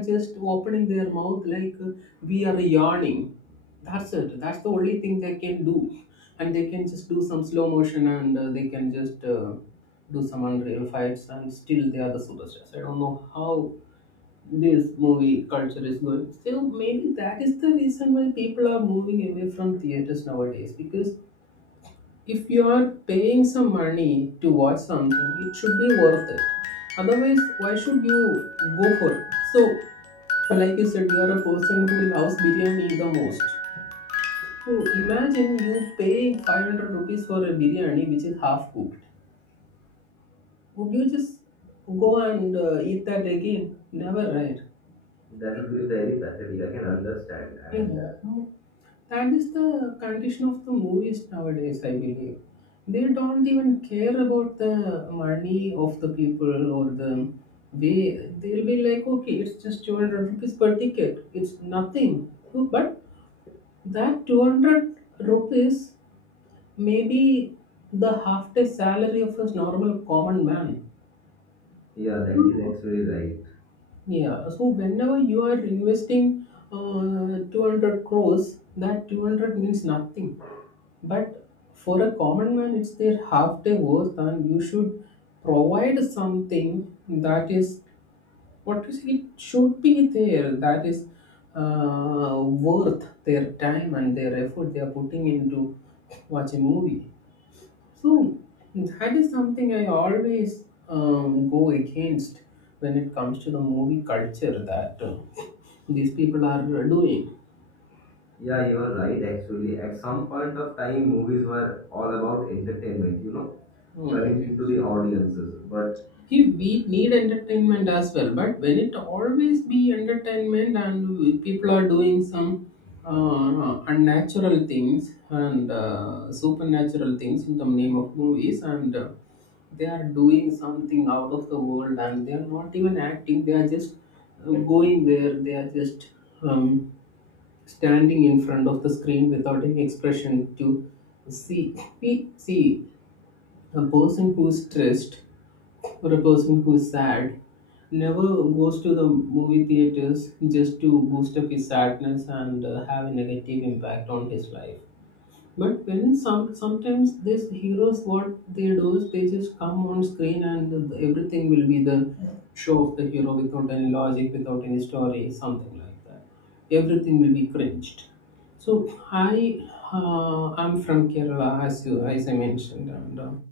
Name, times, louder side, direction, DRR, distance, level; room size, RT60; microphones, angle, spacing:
voice 1, 0.0-1.9 2.2-3.3 3.8-5.9 6.4-9.6 10.1-12.5 12.7-13.7 14.4-21.1 22.3-26.4 27.0-29.2 29.5-29.8 30.5-33.4 34.7-38.9 40.8-41.3 41.9-44.5 47.7-48.4 49.1-52.3 52.9-57.3 57.7-62.2 62.5-62.9 63.8-64.9 65.2-65.9 66.8-67.5 67.9-70.8 72.3-72.7 74.1-76.3 76.7-78.5 78.8-80.3 81.0-81.3 81.9-84.9 85.4-87.7 88.7-91.0 91.5-95.7 96.3-97.0 98.0-98.3 98.7-100.5 100.9-102.3 102.8-105.5 105.9-107.3 113.9-114.4 116.3-122.5 123.0-129.1 129.8-133.9 134.4-135.9 136.4-136.8 137.8-140.8 141.3-142.2 142.5-142.8 143.7-145.0 146.0-147.3 147.9-154.7 155.6-162.0 162.6-166.2 166.7-167.9 168.7-173.3, left 4 dB, 55° left, 1 dB, 4.5 m, -23 dB
sound 1, 25.1-36.0 36.3-37.2, left 2 dB, 30° left, 1.2 m, -29 dB
voice 2, 45.3-48.1 72.0-73.4 80.4-80.6 108.4-113.5 114.1-116.0 162.2-162.3, left 1 dB, 5° left, -3 dB, 1.0 m, -27 dB
7.6 x 6.7 x 3.8 m, 0.32 s
hypercardioid pair, 155°, 41 cm